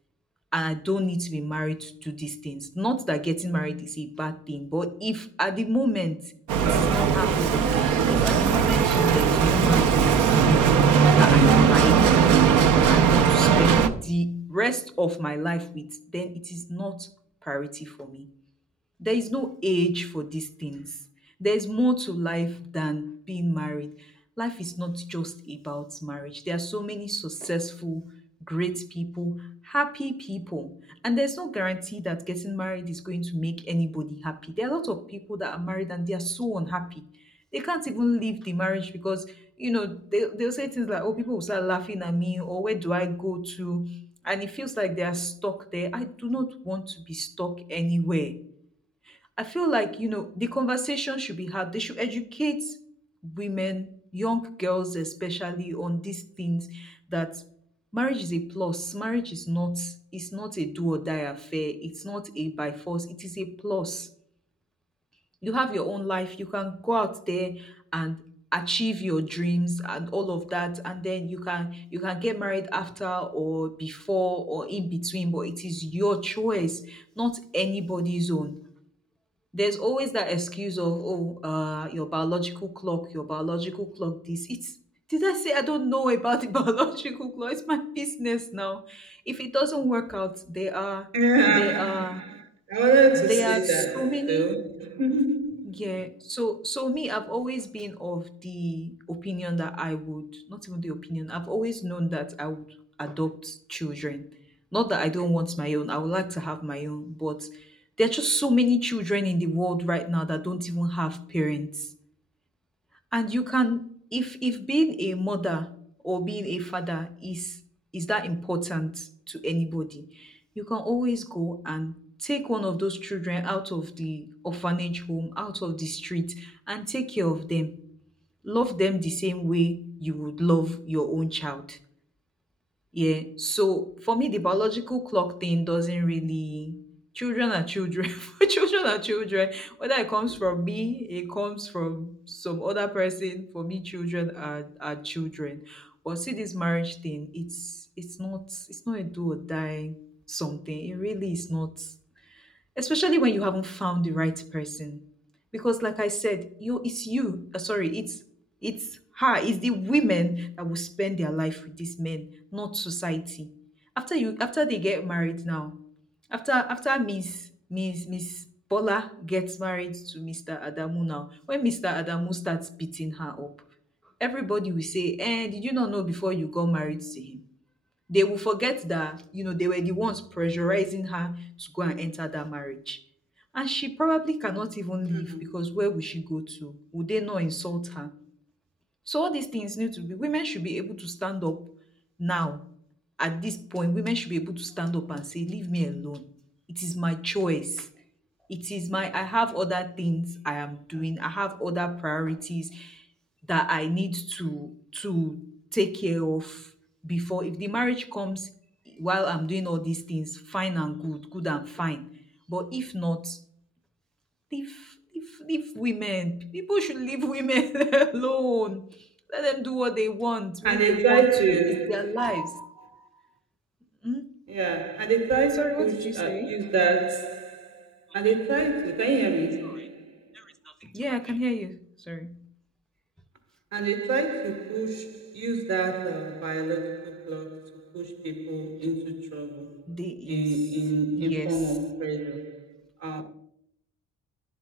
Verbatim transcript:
and I don't need to be married to do these things. Not that getting married is a bad thing, but if at the moment it is not happening, if at the moment there is no man that I like and I want to spend the rest of my life with, then it is not priority for me. There is no age for these things. There's more to life than being married. Life is not just about marriage. There are so many successful, great people, happy people. And there's no guarantee that getting married is going to make anybody happy. There are a lot of people that are married and they are so unhappy. They can't even leave the marriage because, you know, they, they'll say things like, oh, people will start laughing at me, or where do I go to? And it feels like they are stuck there. I do not want to be stuck anywhere. I feel like, you know, the conversation should be had. They should educate women, young girls especially, on these things that marriage is a plus. Marriage is not it's not a do or die affair. It's not a by force. It is a plus. You have your own life. You can go out there and achieve your dreams and all of that, and then you can you can get married after or before or in between, but it is your choice, not anybody's own. There's always that excuse of, oh, uh your biological clock, your biological clock this. It's Did I say I don't know about the biological clock? It's my business now. If it doesn't work out, there are there Yeah, are I wanted to there are say so that many. though. Yeah, so so me, I've always been of the opinion that I would, not even the opinion, I've always known that I would adopt children. Not that I don't want my own, I would like to have my own, but there are just so many children in the world right now that don't even have parents. And you can, if if being a mother or being a father is is that important to anybody, you can always go and take one of those children out of the orphanage home, out of the street, and take care of them. Love them the same way you would love your own child. Yeah. So for me, the biological clock thing doesn't really. Children are children. Children are children. Whether it comes from me, it comes from some other person. For me, children are are children. But see, this marriage thing, it's it's not it's not a do or die something. It really is not, especially when you haven't found the right person. Because like I said, you it's you uh, sorry it's it's her, it's the women that will spend their life with these men, not society. After you after they get married now, after after miss miss miss Bola gets married to Mr. Adamu now, when Mr. Adamu starts beating her up, everybody will say, eh, did you not know before you got married to him? They will forget that, you know, they were the ones pressurizing her to go and enter that marriage. And she probably cannot even leave because where will she go to? Would they not insult her? So all these things need to be, women should be able to stand up now. At this point, women should be able to stand up and say, leave me alone. It is my choice. It is my I have other things I am doing. I have other priorities that I need to to take care of before. If the marriage comes while I'm doing all these things, fine and good, good and fine. But if not, leave leave leave women. People should leave women alone. Let them do what they want when And they they try want to. It's their to, lives. Hmm? yeah, and they try to Sorry, what did you push, uh, say? use that, and they try to, can you hear me? Yeah, I can hear you. Sorry. And they try to push, use that um, biological clock to push people into trouble They in, yes. in, in form Yes. of pressure. Um,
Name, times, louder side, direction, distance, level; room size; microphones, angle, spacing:
voice 1, 0.5-6.2 6.6-10.0 10.4-10.8 11.2-12.2 12.9-15.9 16.1-17.1 17.4-18.3 19.0-21.0 21.4-28.1 28.5-30.7 31.0-44.0 44.2-48.3 49.1-52.8 53.2-57.4 57.9-64.1 65.4-68.2 68.5-78.5 79.5-84.7 85.1-91.1 91.5-92.2 93.3-94.5 95.6-102.7 103.0-104.2 104.7-111.9 113.1-113.8 114.1-115.7 116.0-117.6 117.9-121.9 122.2-127.7 128.4-131.8 132.9-136.8 137.1-149.9 150.3-151.9 152.3-155.0 155.5-158.2 158.6-158.9 159.1-162.3 162.5-163.5 164.0-165.7 166.3-168.4 168.7-173.5 174.2-177.4 178.1-183.0 183.5-188.1 189.1-191.6 192.2-192.6 193.2-196.2 196.7-197.9 198.5-203.1 203.5-205.4 205.7-206.7 207.0-208.5 208.9-212.0 212.5-213.4 214.5-222.5 224.0-224.2 225.6-226.5 230.3-231.8 232.1-232.4 239.9-240.4 241.2-241.5, equal, ahead, 0.5 m, -29 dB
Bicycle, 6.5-13.9, right 6 dB, 85° right, 0.8 m, -19 dB
voice 2, 91.1-92.4 92.7-95.9 185.1-185.5 220.6-222.9 224.5-230.2 233.7-239.9 240.3-242.7 243.0-243.2, right 4 dB, 60° right, 1.8 m, -26 dB
11.0 x 7.5 x 2.3 m
cardioid pair, 90°, 30 cm